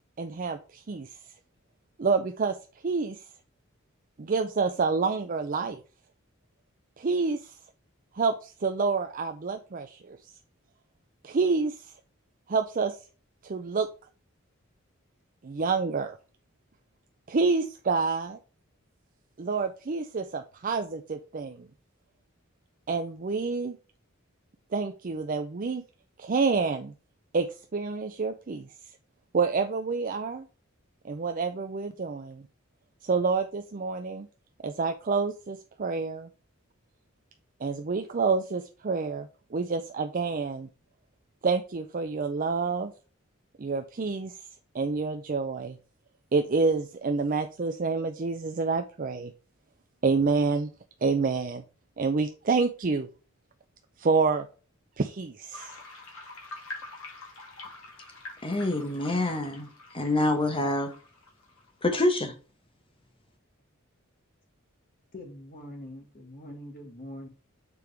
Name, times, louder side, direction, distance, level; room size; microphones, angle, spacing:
voice 1, 0.2-1.2 2.0-2.6 2.8-3.2 4.2-5.8 7.0-7.6 8.1-10.2 11.2-11.9 12.5-13.0 13.4-13.9 15.4-16.2 17.3-18.4 19.4-21.7 22.9-23.8 24.7-25.8 26.2-26.9 27.3-28.7 29.3-30.5 31.0-32.4 33.0-34.3 34.6-36.3 37.6-40.7 41.4-42.9 43.6-44.4 44.7-45.8 46.3-49.3 50.0-50.7 51.0-51.6 52.0-53.1 54.0-54.5 55.0-55.7, right 4 dB, 40° right, 0.5 m, -28 dB
sound 1, 55.5-61.9, left 2 dB, 70° left, 2.4 m, -45 dB
voice 2, 58.4-59.7 59.9-60.9 61.8-62.3, left 2 dB, 25° left, 1.2 m, -26 dB
voice 3, 65.1-67.3, left 1 dB, 45° left, 1.9 m, -43 dB
6.9 x 4.6 x 3.4 m
head